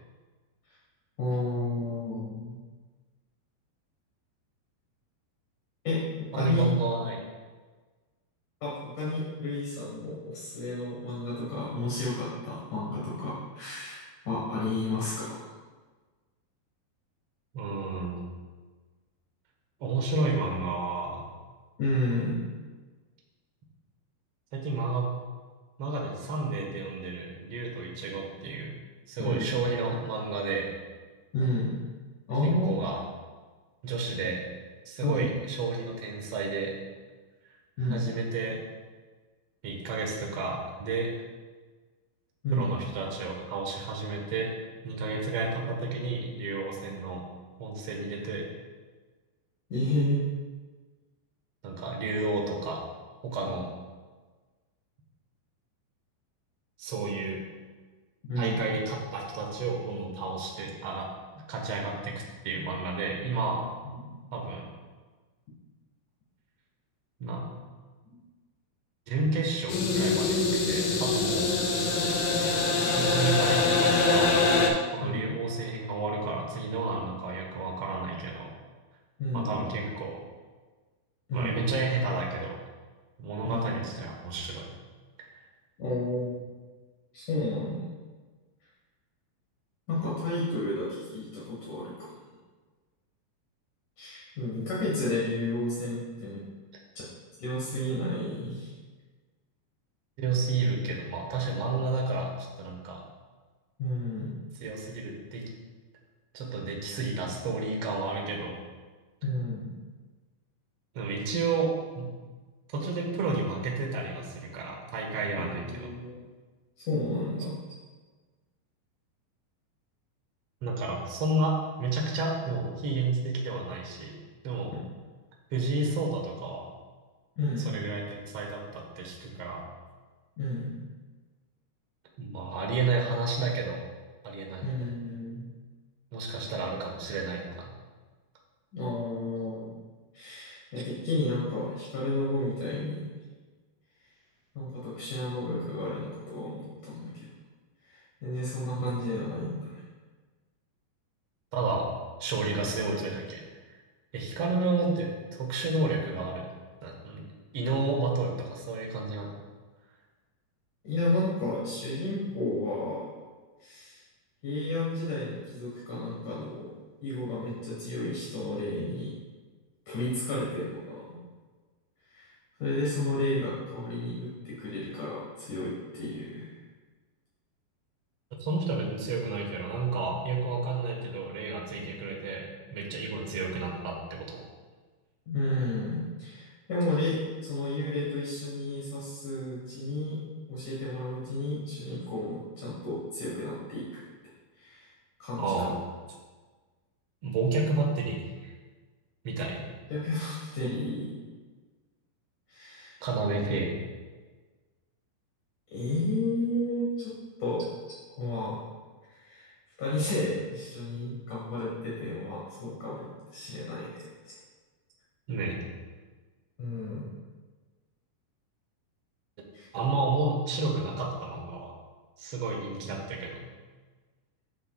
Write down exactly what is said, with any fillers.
おー。え、他まあ、日本に、語は、はい。あ、他にルイさんのおすすめの漫画とか、面白かった漫画とかはありますか？うん。面白い漫画は、うん。最近漫画、漫画でサンデーで読んでる竜とイチゴっていう、すごいうん。小児の漫画で、うん。あ主人公あ。が女子で、すごはい。い小児の天才で、うん。初めていっかげつとかで、プロのうん。人たちを倒し始めて、にかげつぐらい経った時に竜王戦の本戦に出て、ええ。なんか竜王とか、他のそういう大うん。会で勝った人たちをどんどん倒して上がっ、勝ち上がっていくっていう漫画で、今、多分、な、準決勝ぐらいまで行ってて、多分もうにかげつぐらい経ったから、この竜王戦編が終わるから次どうなるのかはよくわからないけど、まあ多うん。分結構、まあめっちゃ下手だけど、物語うん。自体は面白い。ああ、そうなんだ。なんかタイトルだけ聞いたことあるかも。にかげつで竜王戦ってめっちゃ強すぎない？強すぎるけど、まあ確かに漫画だからちょっとなんかうん。強すぎる、でき、ちょっとできすぎたストーリー感はあるけど、うん。でも一応途中でプロに負けてたりはするから、大会ではないけど。そうなんだ。だから、そんな、めちゃくちゃ、でも非現実的ではないし、でも、藤井聡太とかは、うん。それぐらい天才だったって聞くから、うん。まあ、ありえない話だけど、ありえない。うん。もしかしたらあるかもしれないみたいな。ああ。え、てっきりなんか、光の碁みたいに、なんか特殊な能力があるのかとは思ったんだけど、全然そんな感じではないんだね。ただ、勝利が強いというだけ。え、光のなんて特殊能力があるの？な、ん異能バトルとかそういう感じなの？いや、なんか、主人公は、平安時代の貴族かなんかの囲碁がめっちゃ強い人の霊に組みつかれてんのかな。それでその霊が代わりに打ってくれるから強いっていう。その人は別に強くないけど、なんかよくわかんないけど、霊がついてくれて、めっちゃ囲碁強くなったってこと？うん。でも、霊、その幽霊と一緒に指すうちに、教えてもらううちに、主人公もちゃんと強くなっていくって感じかな。ああ、忘却バッテリーみたい。逆バッテリ要フェイ。ー、ええー、ちょっと、まあ、二人で一緒に頑張るって点はそうかもしれないね。ね。うん。あんま面白くなかった漫画は。すごい人気だったけど。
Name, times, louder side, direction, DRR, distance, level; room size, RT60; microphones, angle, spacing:
voice 1, 1.2-2.6 5.8-6.7 8.6-15.5 21.8-22.4 29.2-29.5 31.3-31.8 32.3-32.9 35.0-35.3 37.8-38.1 42.4-42.8 49.7-50.2 58.2-58.6 63.8-64.1 68.1-68.2 75.0-75.4 79.2-79.6 81.3-81.6 83.4-83.7 85.8-86.4 87.1-87.9 89.9-92.1 94.0-96.4 97.4-98.7 103.8-104.4 109.2-109.8 115.4-116.2 116.9-117.6 127.4-127.7 130.4-130.8 134.6-135.5 138.7-139.7 140.1-143.1 144.6-147.3 147.8-149.8 160.8-163.1 163.6-164.0 164.4-166.7 167.0-169.1 169.9-171.2 172.1-172.3 172.6-176.5 185.3-190.2 190.5-194.0 194.6-194.9 195.2-195.7 199.9-201.2 202.5-203.0 205.7-207.6 208.2-208.6 209.2-209.5 209.8-214.3 216.6-217.1 219.5-219.7, left 2 dB, 65° left, -6 dB, 2.6 m, -32 dB
voice 2, 6.3-7.2 17.5-18.3 19.8-21.3 24.5-25.1 25.8-28.8 29.1-30.7 32.4-33.0 33.8-34.5 34.9-36.8 37.8-38.6 39.6-41.1 42.5-44.5 44.8-47.2 47.6-48.5 51.6-52.8 53.2-53.7 56.8-57.4 58.4-63.7 64.3-64.8 67.2-67.5 69.1-71.6 73.0-74.6 74.9-78.5 79.3-80.2 81.3-82.6 83.2-84.7 85.2-85.3 100.2-103.0 104.6-105.5 106.3-108.6 110.9-112.1 112.7-116.0 120.6-124.2 124.4-124.7 125.5-126.7 127.7-129.6 132.2-133.8 134.2-134.7 136.1-137.7 148.8-148.9 151.5-151.9 152.2-153.4 153.7-153.8 154.1-156.5 156.8-157.3 157.5-159.3 178.4-184.5 195.4-195.7 197.2-198.5 199.2-199.7 203.0-203.8 215.3-215.7 219.7-221.7 222.2-223.4, right 3 dB, 60° right, 0 dB, 1.7 m, -31 dB
sound 1, 69.7-74.7, left 3 dB, 85° left, 2.9 m, -24 dB
11.5 x 7.0 x 2.3 m, 1.4 s
omnidirectional pair, 4.3 m